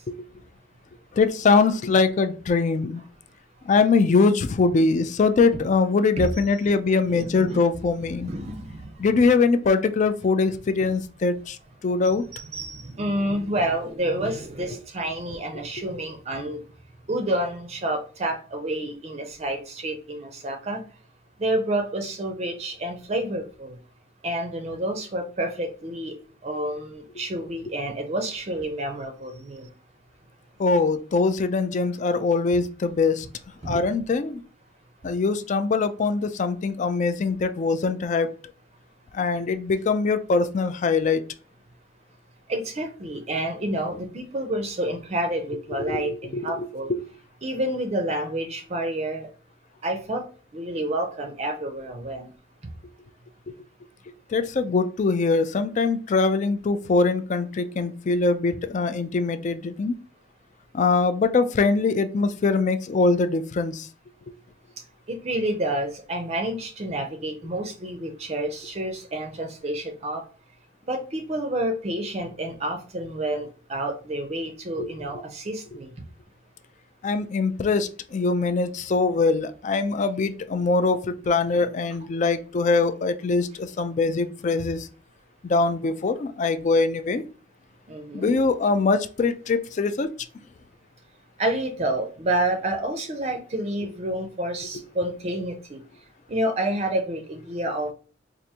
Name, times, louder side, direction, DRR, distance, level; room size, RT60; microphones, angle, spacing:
voice 1, 1.1-3.0 3.6-8.3 9.0-11.6 11.8-12.2 30.6-33.3 33.6-34.4 35.0-38.3 39.1-41.2 45.9-46.7 54.3-60.0 60.7-63.9 74.8-74.9 77.0-84.9 85.4-87.2 88.1-90.1, left 4 dB, 40° left, 11 dB, 0.3 m, -22 dB
voice 2, 6.6-7.6 8.0-8.9 10.8-11.0 12.3-16.6 17.1-20.8 21.4-23.8 24.2-26.2 26.4-29.7 33.6-33.8 42.5-46.9 47.4-49.3 49.8-50.3 50.5-52.3 65.1-70.2 70.9-75.9 81.5-81.6 87.9-88.4 91.4-95.8 96.3-97.9, right 1 dB, 35° right, 4 dB, 0.5 m, -29 dB
4.6 x 2.5 x 2.8 m, 0.39 s
head